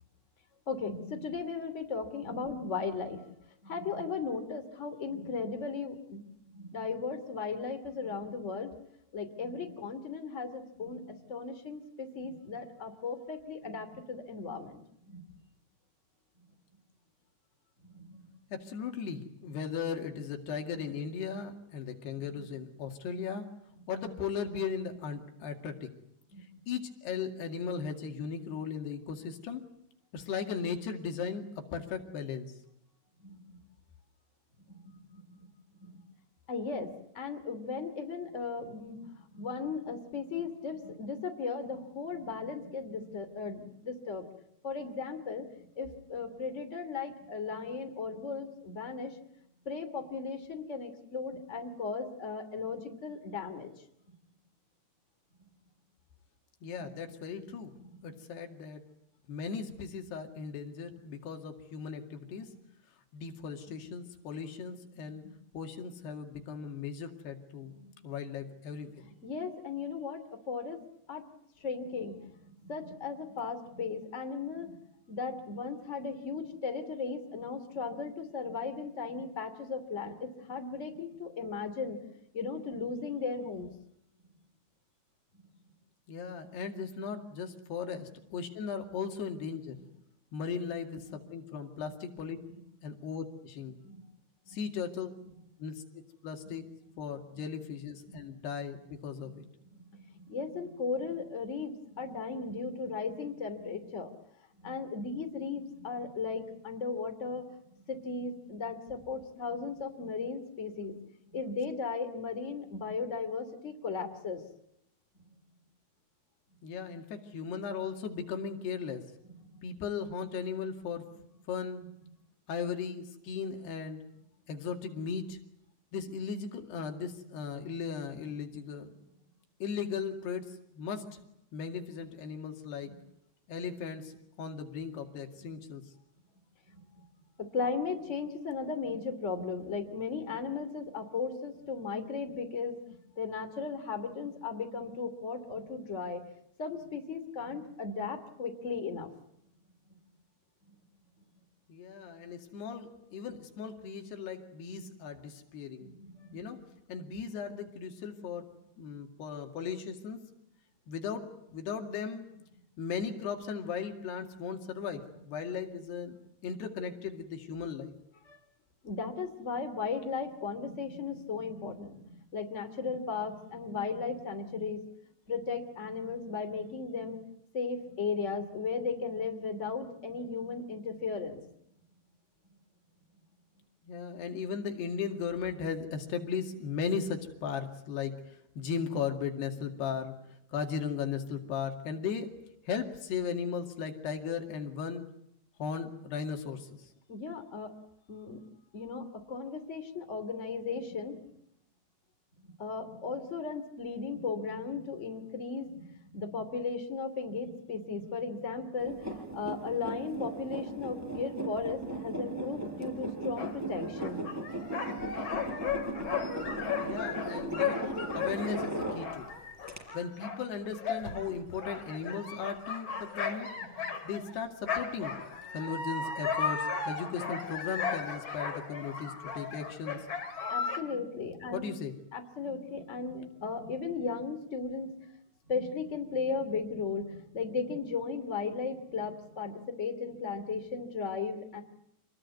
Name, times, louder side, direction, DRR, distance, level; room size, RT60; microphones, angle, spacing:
voice 1, 0.7-3.2 3.6-6.3 6.5-8.7 9.1-15.3 17.9-18.2 22.2-22.5 26.3-26.4 33.2-33.6 34.7-35.5 35.8-36.0 36.5-36.9 37.1-44.2 44.6-45.5 45.8-49.2 49.6-53.7 56.8-56.9 57.7-58.0 65.2-65.3 67.7-67.9 69.0-70.2 70.5-70.8 71.1-71.2 71.6-74.8 75.1-82.0 82.3-83.7 89.8-89.9 91.0-91.1 91.9-92.0 92.5-92.6 93.8-94.0 98.1-98.2 99.7-104.1 104.6-107.4 107.9-110.9 111.3-114.4 119.2-119.6 121.8-121.9 132.8-133.0 136.9-137.1 137.4-146.2 146.6-149.1 154.7-154.8 155.8-156.4 168.2-168.4 168.8-174.8 175.3-177.2 177.5-181.4 197.1-197.7 198.1-198.4 198.7-201.2 202.6-214.3 223.8-223.9 230.5-231.7 232.1-234.9 235.5-241.6, left 5 dB, 20° left, 7 dB, 2.5 m, -36 dB
voice 2, 18.5-23.5 23.9-25.9 26.7-29.6 30.1-32.5 56.6-57.7 58.0-58.8 59.3-62.5 63.1-65.2 65.5-67.7 68.0-69.1 86.1-89.8 90.3-92.4 92.8-93.8 94.5-95.1 95.6-96.6 97.0-99.4 116.6-119.0 119.6-121.0 121.5-121.8 122.5-124.0 124.5-125.4 125.9-128.9 129.6-131.1 131.5-132.9 133.5-134.1 134.4-135.8 151.7-155.9 156.3-156.6 156.9-160.2 160.9-162.3 162.8-166.2 166.4-167.9 183.9-188.2 188.6-190.2 190.5-192.3 192.7-195.0 195.6-196.8 216.8-219.3 219.9-223.5 224.0-225.1 225.5-230.1 231.5-231.9, left 6 dB, 90° left, 4 dB, 4.3 m, -37 dB
puodel sukas, 208.8-219.3 219.7-219.8, right 2 dB, 5° right, 5.1 m, -37 dB
sound 1, 213.4-224.4 224.7-230.8, left 6 dB, 40° left, 2.5 m, -35 dB
27.5 x 20.0 x 9.5 m, 0.78 s
omnidirectional pair, 4.6 m